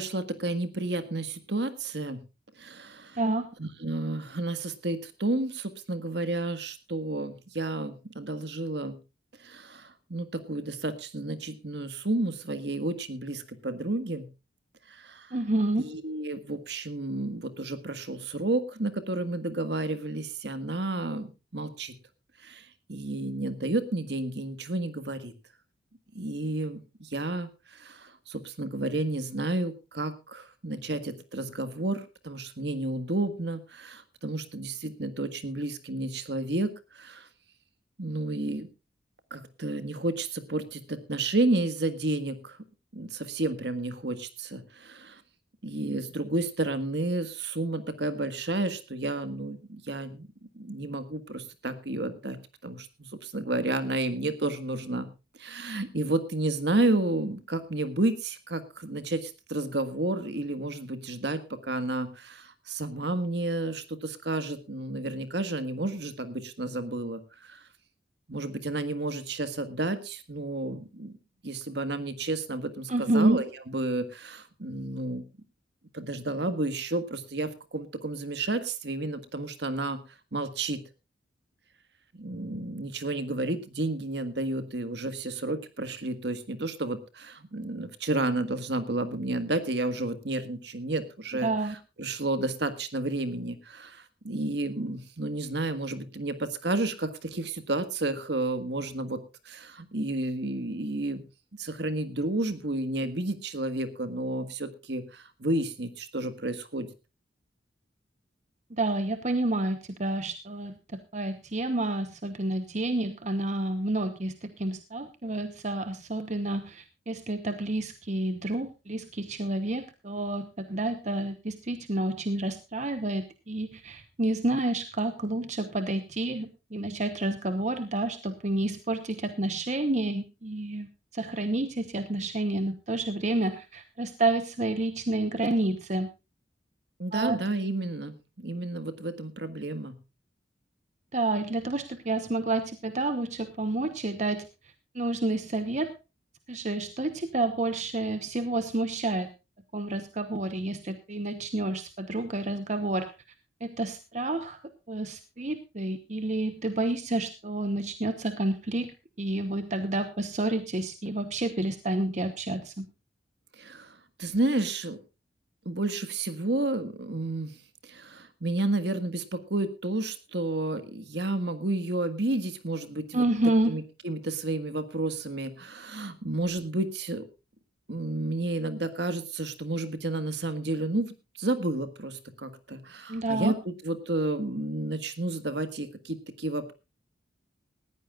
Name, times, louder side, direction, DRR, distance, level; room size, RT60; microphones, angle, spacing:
voice 1, 0.0-2.2 2.6-3.2 3.6-9.0 9.4-14.3 14.9-15.3 15.8-21.9 22.4-25.3 26.1-37.3 38.0-38.7 39.3-42.6 42.9-45.2 45.6-50.3 50.5-55.1 55.4-67.6 68.3-71.2 71.4-75.3 75.9-80.0 80.3-80.8 82.1-91.5 92.0-101.2 101.6-106.9 137.0-140.0 163.6-165.0 165.6-167.5 167.8-173.3 173.7-177.2 177.9-186.7, right 2 dB, 65° right, 11 dB, 1.7 m, -31 dB
voice 2, 3.2-3.5 15.3-15.9 72.9-73.4 91.4-91.7 108.7-130.9 131.1-136.1 137.1-137.4 141.1-144.4 144.9-145.9 146.5-149.3 149.7-153.1 153.6-154.6 154.9-162.9 173.1-173.8 183.1-183.5, right 2 dB, 40° right, 9 dB, 1.0 m, -29 dB
20.0 x 14.5 x 2.5 m, 0.28 s
head